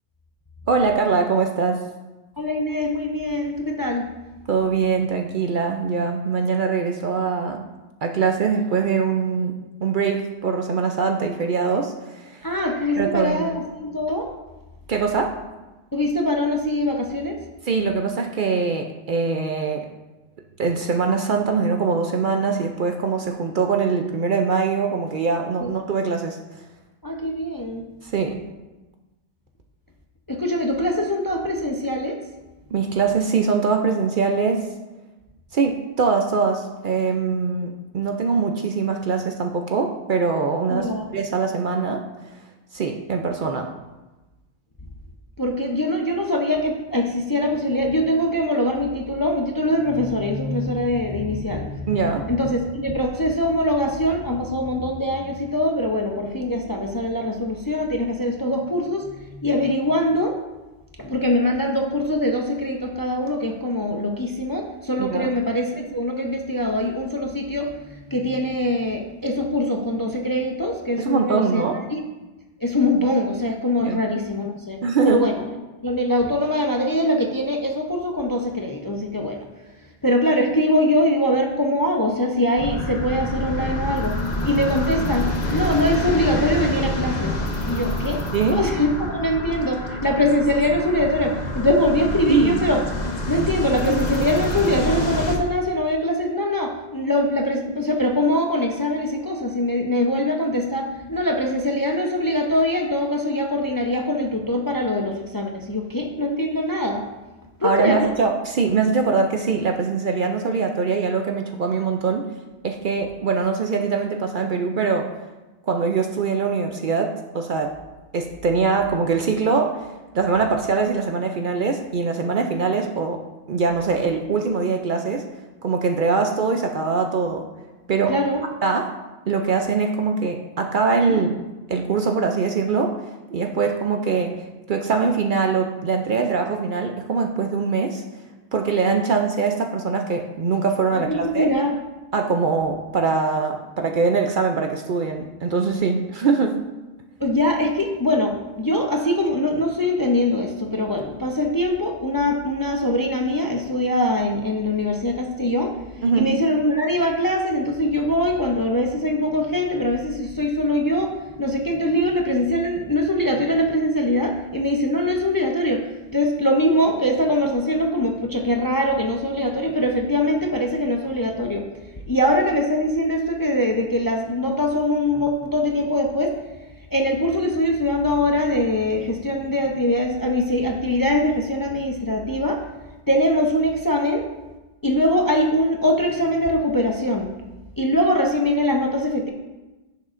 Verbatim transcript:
Hola Carla, ¿cómo estás? Hola Inés, muy bien. ¿Tú qué tal? Todo bien, tranquila. Ya mañana regreso a, a clases después de un, un break por Semana Santa y feriados, Ah, ¿tuviste pero todo parada bien. así en todo? ¿Qué cosa? ¿Tuviste parón así vacaciones? Sí, lo que pasa es que eh, en Semana Santa nos dieron como dos semanas y después como se juntó con el primero de mayo, como que ya no, Sí. no tuve clases. Ah, qué bien. Sí, Escúchame, ¿tus clases son todas presenciales? mis clases sí son todas presenciales. Sí, todas, todas. Em, no tengo muchísimas clases tampoco, pero unas Ya. tres a la semana, sí, en persona. Porque yo no, yo no sabía que existía la posibilidad. Yo tengo que homologar mi título. Mi título es de profesora, yo soy profesora de, de inicial. Ya, Entonces, en el proceso de homologación han pasado un montón de años y todo, pero bueno, por fin ya está. Me sale la resolución, tienes que hacer estos dos cursos y averiguando porque me mandan dos cursos de doce créditos cada uno, que es como loquísimo. Solo creo, me ya, parece, según lo que he investigado, hay un solo sitio que tiene esos cursos con doce créditos, que es es un una montón, universidad de ¿no? Madrid. Es un montón, o sea, es como es Ya. rarísimo, no sé. Pero bueno, la la Autónoma de Madrid es la que tiene esos cursos con doce créditos, así que bueno. Pero claro, escribo yo y digo, a ver cómo hago, o sea, si hay, se puede hacer online o algo. Y me contestan, no, no es obligatorio venir a clases. Y yo, ¿qué? O ¿Qué? sea, no, no entiendo. La presencialidad no es obligatoria. Entonces volví a escribir yo, pero no entiendo, la presencialidad no es obligatoria, o sea, no pasa nada si no voy a clases. No, no, lo- la pres- o sea, pero ¿cómo hago con exámenes y cosas? Y me, me vuelve a contestar, no, la presencialidad no es obligatoria, en todo caso ya coordinarías con el tutor para lo de los exámenes. Y yo, ¿qué? No entiendo nada. ¿Puedes Ahora me has creerlo? hecho, sí, me has hecho acordar que sí, la presencialidad no es obligatoria y algo que me chocó a mí un montón es que, bueno, no sé si a ti también te pasaba en Perú, pero cuando yo estudié en la universidad, o sea, es- tenía como que el ciclo, la semana de parciales y la semana de finales, y en la semana de finales, o ya no sé, el último día de clases, como que entregabas todo y se acababa todo. Pero Claro. acá lo que hacen es como que acaba el, el curso, por así decirlo, y después como que tu examen final o la entrega del trabajo final es como después de un mes, porque le dan chance a estas personas que nunca fueron a la clase Mira, a como para, para que den el examen, para que estudien. Entonces sí. ya, es que, bueno, yo así como no, no estoy entendiendo esto, pero bueno, pasa el tiempo, una, una sobrina mía estudia en, en la Universidad de Castellón y me Ujú. dice, no, nadie va a clases, entonces yo voy cuando a veces hay un poco de gente, pero a veces soy solo yo, no sé qué, entonces le digo, la presencial no es obligatoria la presencialidad y me dice, no, no es obligatorio. Entonces, lo mismo que esta conversación, ¿no? Como, pucha, qué raro que no sea obligatorio, pero efectivamente parece que no es obligatorio. Y ahora que me estás diciendo esto que de, de que las notas son un montón de tiempo después, en el curso que estoy estudiando ahora de gestión de actividades, actividades de gestión administrativa, tenemos un examen y luego hay un otro examen de recuperación. Y luego recién vienen las notas efectivas.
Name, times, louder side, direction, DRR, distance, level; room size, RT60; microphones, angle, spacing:
voice 1, 0.7-1.8 4.5-7.7 8.0-12.5 13.0-13.5 14.9-15.4 17.7-19.9 20.6-26.4 28.0-28.4 32.7-34.7 35.5-42.0 42.7-43.7 51.9-52.3 65.0-65.3 71.0-71.8 73.8-74.0 74.8-75.3 88.3-88.6 92.3-92.6 107.6-112.3 112.6-115.1 115.7-117.8 118.1-119.9 120.1-125.3 125.6-127.5 127.9-128.2 128.6-128.9 129.3-131.3 131.7-132.9 133.3-138.0 138.5-141.5 142.1-146.6 156.0-156.3, right 5 dB, 55° right, 4 dB, 0.6 m, -22 dB
voice 2, 2.4-4.1 12.4-14.3 15.9-17.4 27.0-27.8 30.3-32.2 40.7-41.1 45.4-60.3 61.0-72.0 72.6-74.8 75.0-75.4 75.8-79.5 80.0-84.2 84.4-87.3 87.6-88.2 88.5-92.8 93.3-107.0 107.6-108.1 122.5-122.6 128.1-128.4 131.1-131.2 141.0-141.8 147.2-155.7 156.1-161.1 161.4-165.8 166.1-171.6 172.1-176.3 176.9-182.6 183.1-184.3 184.8-187.3 187.8-189.3, left 1 dB, 25° left, 1 dB, 0.5 m, -22 dB
sound 1, 82.6-95.4, left 1 dB, 40° left, 0.9 m, -27 dB
10.5 x 6.6 x 2.5 m, 1.1 s
omnidirectional pair, 1.2 m